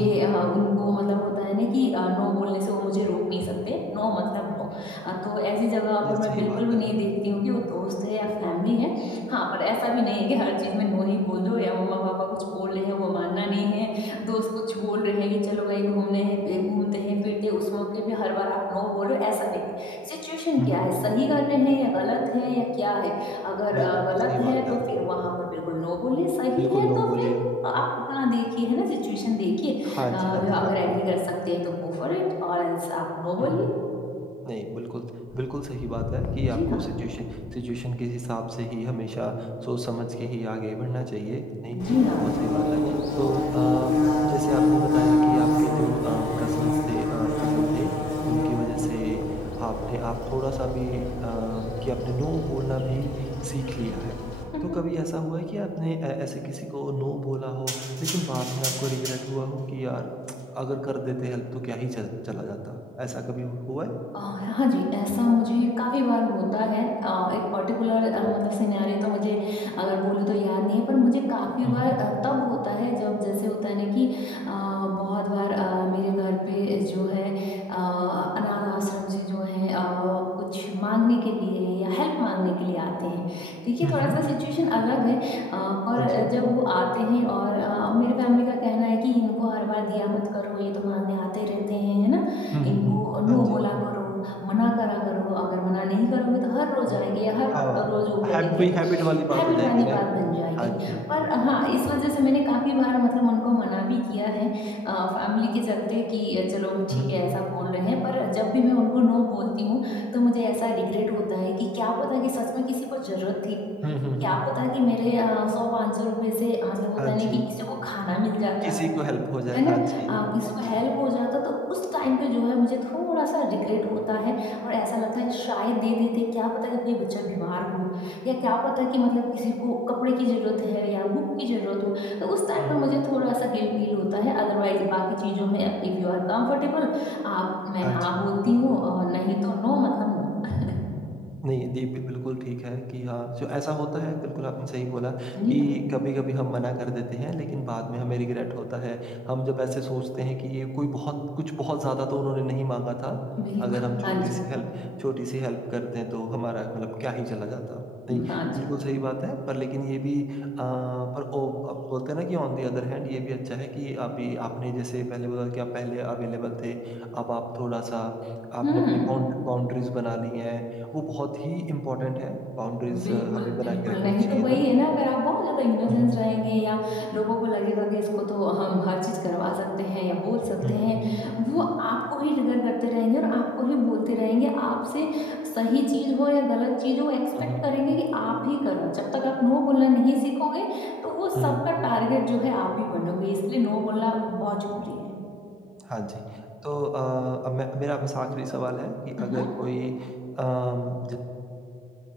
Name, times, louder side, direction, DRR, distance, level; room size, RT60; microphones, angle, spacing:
voice 1, 0.0-27.3 27.6-31.2 31.4-33.7 36.5-36.8 41.7-42.2 54.5-54.6 64.1-98.7 99.3-113.6 114.2-117.3 117.6-118.8 119.5-140.8 145.4-145.6 153.4-154.2 158.1-158.5 168.6-169.1 172.9-187.2 187.6-195.1 199.2-199.4, left 2 dB, 30° left, 0 dB, 0.9 m, -25 dB
voice 2, 6.0-6.9 20.6-20.9 23.7-24.9 26.6-27.4 29.8-30.9 33.4-33.7 34.4-35.0 35.3-47.9 48.2-54.2 54.6-60.0 60.5-63.9 71.6-71.9 83.8-84.2 86.0-86.3 92.5-93.0 93.3-93.6 96.9-97.0 97.5-97.9 98.2-100.1 100.6-101.1 106.9-107.2 113.8-114.4 117.0-117.5 118.6-120.2 120.4-120.8 132.6-132.9 137.8-138.3 141.4-153.2 153.6-157.8 158.1-174.6 175.9-176.1 180.6-180.9 187.3-187.7 191.3-191.6 195.8-201.2, right 1 dB, 5° right, 4 dB, 0.5 m, -29 dB
Walk footsteps, 35.3-42.0 42.3-42.6 43.2-43.3 44.0-44.1 44.4-44.5 44.7-44.8 45.4-45.6 46.2-47.8 48.4-48.5 49.2-49.3 49.7-50.0 50.7-50.8, left 6 dB, 70° left, 0.4 m, -36 dB
Bird / Buzz, 41.8-54.4, left 2 dB, 85° left, 1.5 m, -26 dB
sound 1, 57.7-59.6 60.3-60.4, right 1 dB, 20° right, 1.3 m, -34 dB
7.7 x 5.7 x 3.9 m, 2.7 s
cardioid pair, 110°, 17 cm